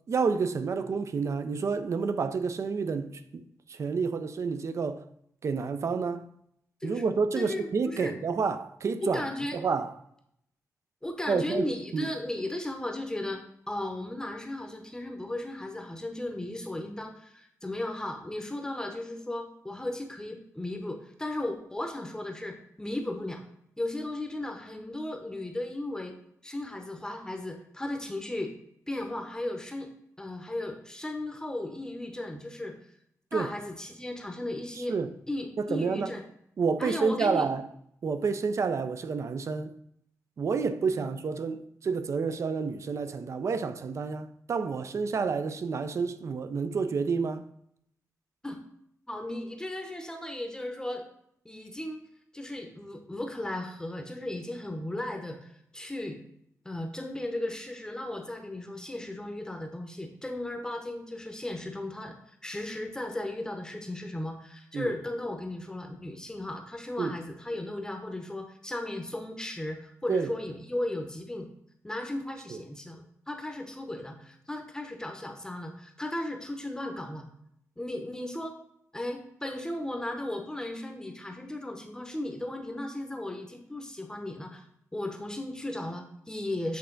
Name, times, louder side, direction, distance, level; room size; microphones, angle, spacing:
voice 1, 0.1-3.4 3.7-5.0 5.4-6.3 6.8-9.2 9.5-9.9 11.3-12.1 33.3-33.5 34.9-35.1 35.6-36.1 36.6-37.6 38.0-39.7 40.4-47.4 64.7-64.9 67.0-67.2 70.1-70.3, right 5 dB, 55° right, 0.5 m, -29 dB
voice 2, 7.4-8.1 9.0-9.6 11.0-23.4 23.8-26.2 26.4-28.5 28.9-29.9 30.2-32.8 33.3-35.0 35.3-36.2 36.8-37.5 40.9-41.1 48.4-48.6 49.1-51.0 51.4-52.0 52.3-56.2 56.6-71.5 71.8-77.3 77.8-78.6 78.9-84.6 84.9-86.8, left 1 dB, 10° left, 0.8 m, -36 dB
7.9 x 3.3 x 3.8 m
wide cardioid pair, 105°, 6 cm